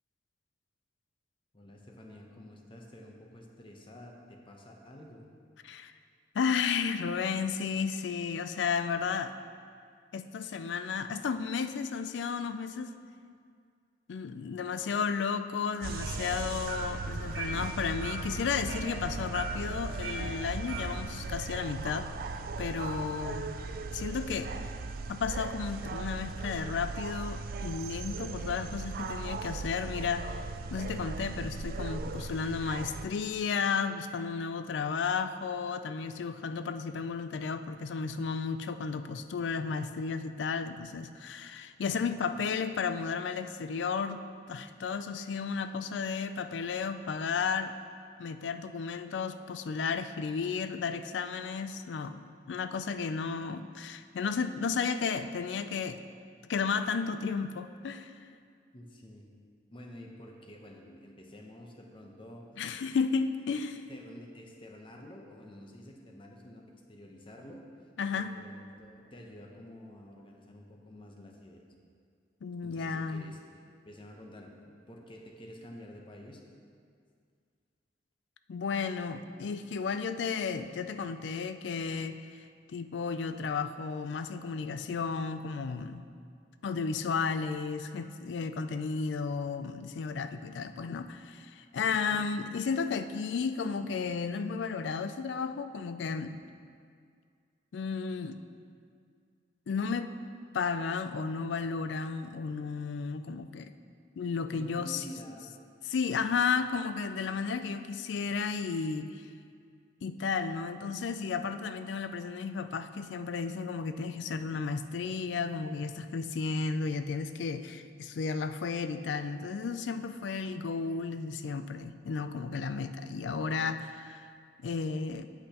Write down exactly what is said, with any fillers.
Hola Estefanía, ¿cómo estás? Te veo un poco estresada. ¿Te pasa algo? Ay, Rubén, sí, sí, o sea, en verdad, esta semana, estos meses han sido unos meses mm, demasiado locos, demasiado desenfrenados para mí. Quisiera decir que pasó rápido el año, ya vamos casi a la mitad, pero siento que ha pasado como entre una mezcla de rápido y lento por todas las cosas que tenía que hacer. Mira, no sé si te conté, pero estoy como postulando maestría, buscando un nuevo trabajo, también estoy buscando participar en voluntariado porque eso me suma mucho cuando postulo a las maestrías y tal, entonces, y hacer mis papeles para mudarme al exterior. Ay, todo eso ha sido una cosa de papeleo, pagar, meter documentos, postular, escribir, dar exámenes, no, una cosa que no, que no, sé, no sabía que tenía que, que tomaba tanto tiempo. Sí. Bueno, y porque, bueno, empecemos de pronto extern- externarlo, o bueno, no se dice externarlo, sino exteriorizarlo. De Ajá, pronto te ayuda como a organizar un poco más las ideas. Entonces, si ya. quieres, empecemos a contar por qué te quieres cambiar de país. Bueno, es que igual yo te, yo te conté que tipo yo trabajo más en comunicación, como audiovisuales, gest- eh, contenido, diseño gráfico y tal, pues no. Am, y siento que aquí como que no es muy valorado ese trabajo, como que mm, no me pagan o no valoran o no, como que lo que yo sí, Remunera. sí, ajá, como que de la manera que yo quisiera y, y tal, ¿no? Entonces, y aparte también tengo la presión de mis papás que siempre dicen como que tienes que hacer una maestría, como que ya estás creciendo, ya tienes que estudiarla afuera y tal. Entonces, eso siempre fue el goal desde siempre, ¿no? Como que la meta. Y ahora... eh,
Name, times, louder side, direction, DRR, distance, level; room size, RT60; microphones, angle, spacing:
voice 1, 1.5-5.3 42.3-42.4 58.7-59.3 59.7-62.6 63.5-63.6 63.9-71.6 72.6-73.4 73.9-76.4 92.1-92.3 104.5-105.6, left 1 dB, 30° left, 1 dB, 0.8 m, -50 dB
voice 2, 6.3-9.3 10.1-12.9 14.1-22.1 22.6-24.5 25.1-47.7 48.2-56.0 56.5-58.1 62.6-63.8 68.0-68.3 72.4-73.2 78.5-82.2 82.7-86.0 86.6-96.4 97.7-98.4 99.7-100.1 100.5-103.7 104.2-105.0 105.9-109.2 110.0-124.3 124.6-125.3, left 5 dB, 85° left, 10 dB, 0.4 m, -33 dB
sound 1, 15.7-21.0, right 3 dB, 70° right, 1.3 m, -41 dB
sound 2, 15.8-33.1, right 3 dB, 55° right, 0.3 m, -38 dB
8.4 x 8.2 x 2.9 m, 2.2 s
head